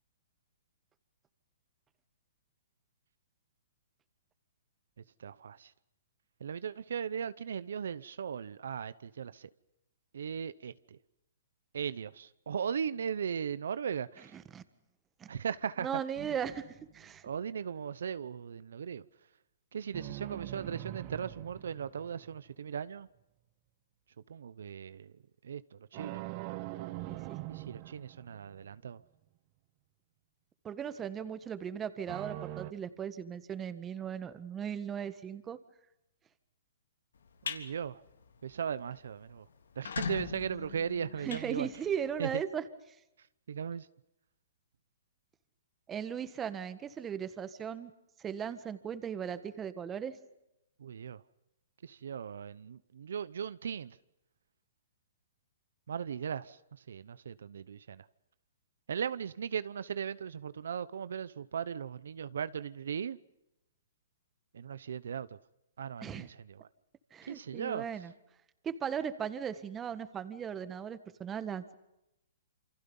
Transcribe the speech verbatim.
Este está fácil. En la mitología griega, ¿quién es el dios del sol? Ah, este ya la sé. Eh, este. Helios. Odín es de Noruega. No, ni idea. Odín es como Zeus en lo griego. ¿Qué civilización comenzó la tradición de enterrar a sus muertos en los ataúdes hace unos siete mil años? Supongo que esto, los chinos. Y sí. Y sí, los chinos son adelantados. ¿Por qué no se vendió mucho la primera aspiradora portátil después de su invención en mil novecientos noventa y cinco? Uy, Dios, pesaba demasiado, mira vos. La gente pensaba que era brujería. Y sí, era una de esas. En Luisiana, ¿en qué celebración se lanzan cuentas y baratijas de colores? Uy, Dios, qué sé yo, en yo, Juneteenth. Mardi Gras, no sé, no sé dónde Luisiana. En Lemony Snicket, una serie de eventos desafortunados, ¿cómo pierden sus padres los niños Bertolt y Reed? En un accidente de auto. Ah, no, en un incendio. Bueno. ¿Qué sé yo? Bueno. ¿Qué palabra española designaba a una familia de ordenadores personales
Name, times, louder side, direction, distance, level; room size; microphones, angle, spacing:
voice 1, 5.2-5.7 6.4-9.5 10.1-11.0 11.7-14.4 15.3-15.9 17.2-19.0 19.7-23.1 24.3-25.1 25.4-26.2 27.5-29.0 37.4-38.0 38.4-39.5 39.8-41.7 42.2-42.4 43.5-43.9 50.8-51.2 51.8-54.0 55.9-56.6 56.9-58.1 58.9-63.2 64.5-65.4 65.8-66.7 67.3-67.8, right 7 dB, 75° right, 0.9 m, -38 dB
voice 2, 14.3-14.6 15.2-15.3 15.8-17.3 27.0-27.4 30.6-35.6 41.2-42.6 45.9-47.9 48.2-50.2 66.0-66.3 67.1-68.1 68.6-71.7, right 8 dB, 15° right, 1.6 m, -37 dB
sound 1, 16.2-17.3 19.9-22.6 25.9-28.7 32.1-32.7, right 18 dB, 35° right, 1.3 m, -43 dB
sound 2, 37.2-37.6 38.1-38.3 38.7-38.8 39.0-39.1 39.6-42.2, left 6 dB, 85° left, 3.3 m, -39 dB
28.0 x 26.0 x 5.5 m
hypercardioid pair, 140°, 0 cm